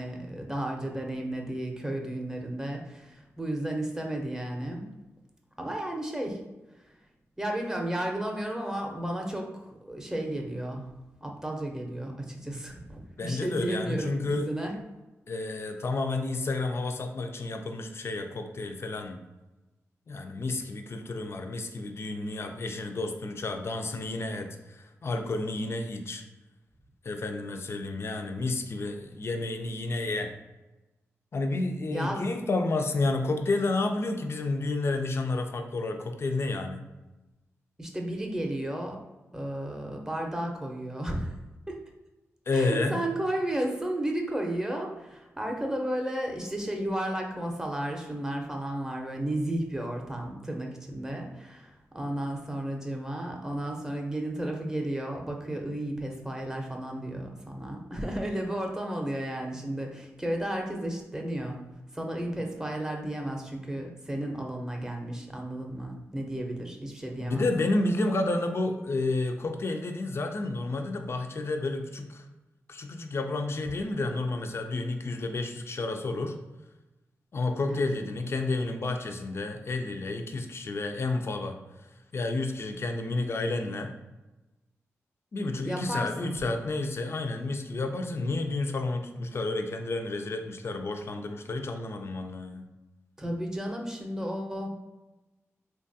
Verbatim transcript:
daha önce deneyimlediği köy düğünlerinde. Bu yüzden istemedi yani. Ama yani şey, ya bilmiyorum, yargılamıyorum ama bana çok şey geliyor, aptalca geliyor açıkçası. Bence şey de öyle yani, çünkü e, tamamen Instagram hava satmak için yapılmış bir şey ya, kokteyl falan. Yani mis gibi kültürün var, mis gibi düğününü yap, eşini dostunu çağır, dansını yine et, alkolünü yine iç. Efendime söyleyeyim yani, mis gibi yemeğini yine ye. Hani bir ya, e, keyif de almazsın yani. Kokteylde ne yapılıyor ki bizim düğünlere, nişanlara farklı olarak? Kokteyl ne yani? İşte biri geliyor, e, bardağı koyuyor. Ee? Sen koymuyorsun, biri koyuyor. Arkada böyle işte şey yuvarlak masalar, şunlar falan var, böyle nezih bir ortam tırnak içinde. Ondan sonracığıma, ondan sonra gelin tarafı geliyor, bakıyor, ıy pespayeler falan diyor sana. Öyle bir ortam oluyor yani şimdi. Köyde herkes eşitleniyor. Sana ıy pespayeler diyemez çünkü senin alanına gelmiş, anladın mı? Ne diyebilir? Hiçbir şey diyemez. Bir de benim bildiğim kadarıyla bu e, kokteyl dediğin zaten normalde de bahçede böyle küçük küçük küçük yapılan bir şey değil mi? Yani normal mesela düğün iki yüz ile beş yüz kişi arası olur. Ama kokteyl dediğini kendi evinin bahçesinde elli ile iki yüz kişi ve en fazla ya yüz kişi kendi minik ailenle bir buçuk iki saat, üç saat neyse aynen mis gibi yaparsın. Niye düğün salonu tutmuşlar, öyle kendilerini rezil etmişler, boşlandırmışlar, hiç anlamadım vallahi ya. Tabii canım, şimdi o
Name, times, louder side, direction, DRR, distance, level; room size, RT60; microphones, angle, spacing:
voice 1, 0.0-4.8 5.6-6.5 7.4-10.9 11.2-14.7 31.9-32.3 37.8-39.0 39.3-41.3 41.7-41.8 42.5-61.6 61.9-67.5 77.7-77.9 85.6-86.3 93.2-94.7, right 1 dB, 10° right, 2 dB, 0.6 m, -33 dB
voice 2, 13.2-14.5 15.3-19.2 20.1-26.2 27.0-30.3 31.3-36.9 42.5-43.0 67.2-72.3 72.7-76.4 77.3-81.6 82.1-83.9 85.3-92.7, left 2 dB, 50° left, 5 dB, 0.4 m, -30 dB
2.9 x 2.3 x 2.6 m, 1.1 s
cardioid pair, 50°, 5 cm